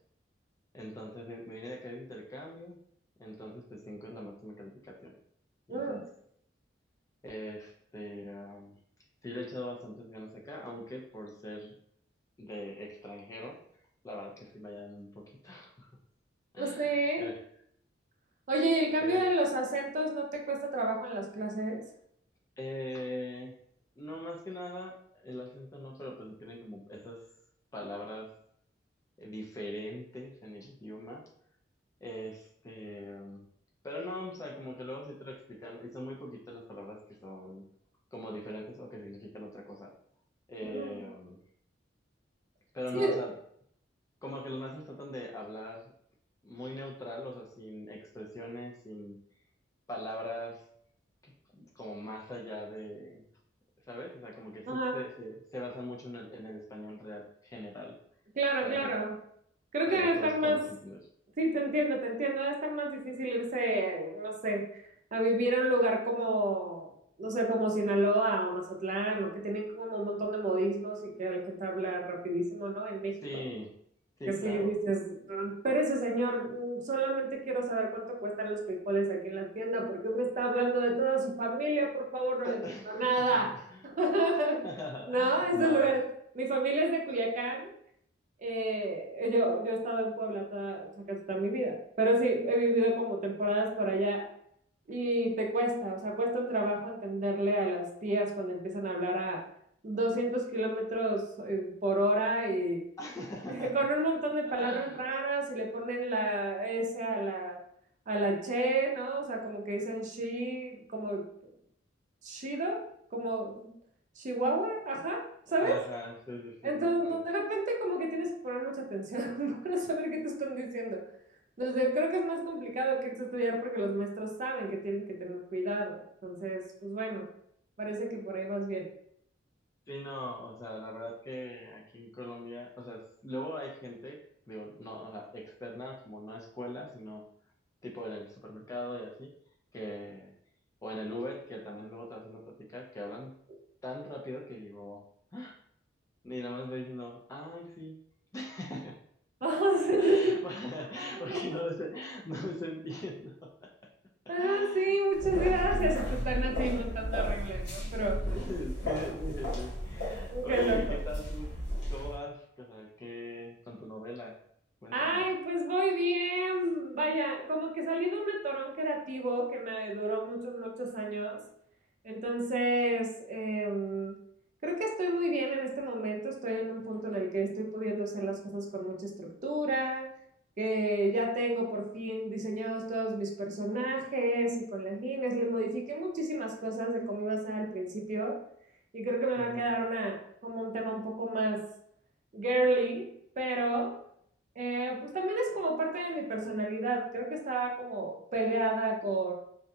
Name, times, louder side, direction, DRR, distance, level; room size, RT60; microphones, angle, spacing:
voice 1, 0.7-2.8 3.2-5.2 5.7-6.0 7.2-8.8 9.2-11.8 12.4-13.6 14.0-15.9 16.5-17.4 19.0-19.3 22.6-23.5 24.0-27.2 27.7-28.3 29.2-31.2 32.0-33.5 33.8-37.7 38.1-39.9 40.5-41.4 42.7-43.3 44.2-45.9 46.4-49.2 49.9-50.6 51.2-53.2 53.9-58.0 58.6-58.9 59.9-61.0 73.2-73.7 74.2-74.7 82.4-83.4 83.7-83.8 84.6-85.9 103.0-103.7 104.5-105.0 115.5-117.2 129.9-134.2 134.5-137.3 137.8-139.3 139.7-140.3 140.8-143.3 143.8-145.0 145.3-145.6 146.2-148.0 148.3-149.0 150.0-153.7 154.4-155.0 155.2-155.5 155.9-156.2 157.7-157.8 158.2-161.5 161.9-164.3 164.8-165.2 189.4-189.7, left 1 dB, 20° left, 0 dB, 0.3 m, -41 dB
voice 2, 5.7-6.0 16.6-17.3 18.5-21.8 40.7-41.0 42.9-43.2 54.7-55.0 58.4-59.1 59.7-60.7 61.4-64.7 65.1-66.9 67.2-73.4 74.3-84.6 85.1-86.1 86.3-87.7 88.4-94.3 94.9-99.4 99.8-102.8 103.5-107.6 108.1-111.3 112.2-112.8 113.1-113.7 114.2-115.3 115.5-115.8 116.6-121.0 121.6-127.3 127.8-128.9 149.4-150.4 150.8-151.4 154.3-158.2 160.3-161.0 164.9-171.4 172.0-174.2 174.6-180.1 180.6-188.4 188.9-191.6 192.3-193.1 193.4-193.9 194.6-199.3, right 1 dB, 45° right, 1 dB, 0.5 m, -31 dB
sound 1, 155.1-162.1, equal, 75° left, 1.0 m, -34 dB
2.4 x 2.2 x 2.6 m, 0.67 s
head